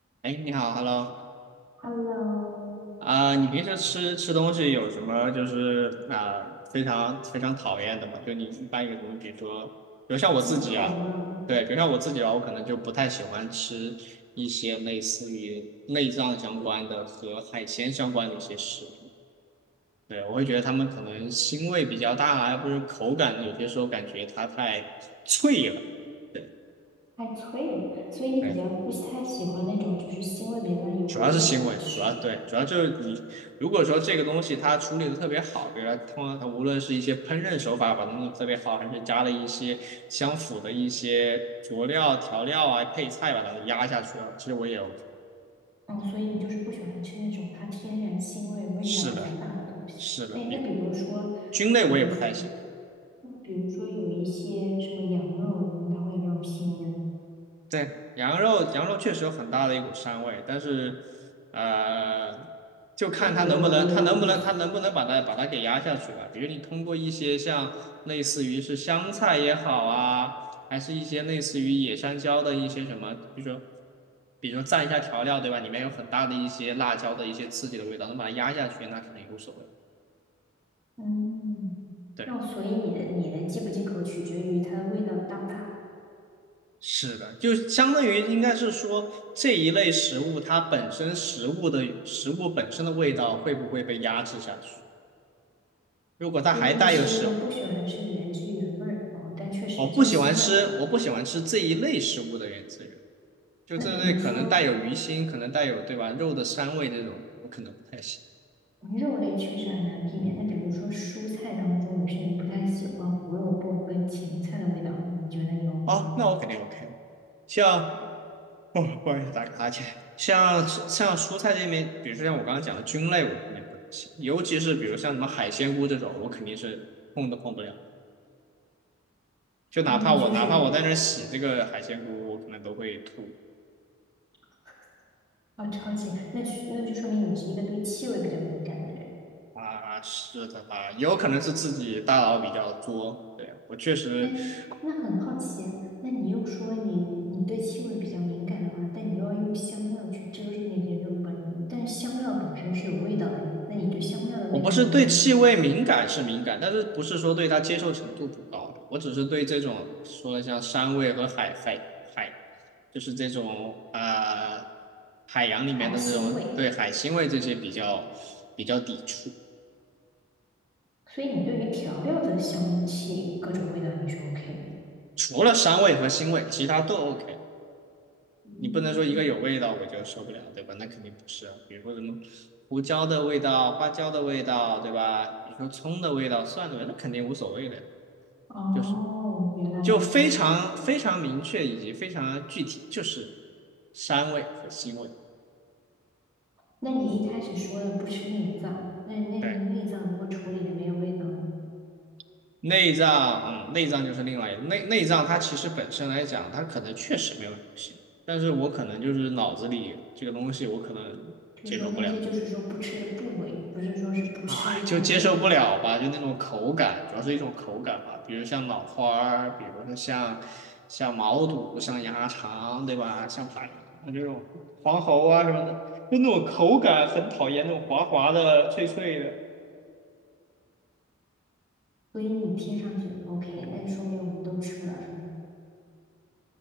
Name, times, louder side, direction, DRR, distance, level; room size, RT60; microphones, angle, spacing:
voice 1, 0.2-1.2 3.0-9.7 10.1-10.9 11.5-19.1 20.1-24.8 25.3-25.8 26.3-26.5 28.4-28.5 31.1-41.4 41.7-45.0 48.8-49.3 50.0-50.6 51.5-52.4 57.7-61.0 61.5-62.5 63.0-67.8 68.1-70.4 70.7-73.6 74.4-79.7 82.2-82.3 86.8-89.1 89.4-94.7 96.2-97.3 99.8-102.9 103.7-107.2 107.5-108.2 115.9-117.0 117.5-117.9 118.7-123.7 123.9-126.8 127.2-127.7 129.7-133.3 139.6-144.5 154.5-161.8 162.2-162.3 162.9-164.6 165.3-169.3 175.2-177.4 178.6-182.4 182.7-187.8 188.8-188.9 189.8-193.3 194.0-195.1 199.4-199.6 202.6-207.9 208.3-211.3 211.7-212.1 214.5-224.4 224.8-225.8 226.1-229.4, right 4 dB, 35° right, 11 dB, 0.4 m, -26 dB
voice 2, 1.8-2.9 10.4-11.3 27.2-32.1 45.9-50.0 50.3-51.5 51.9-52.1 53.2-57.0 63.2-64.4 81.0-81.8 82.3-85.7 96.5-100.5 103.8-104.5 108.8-116.2 129.9-130.5 135.6-138.9 144.2-144.4 144.8-145.7 146.0-155.1 165.8-166.5 171.1-174.6 178.4-179.2 188.5-190.0 196.8-201.5 211.6-215.3 232.1-235.3, left 1 dB, 20° right, -7 dB, 3.1 m, -30 dB
12.5 x 5.0 x 8.4 m, 2.4 s
head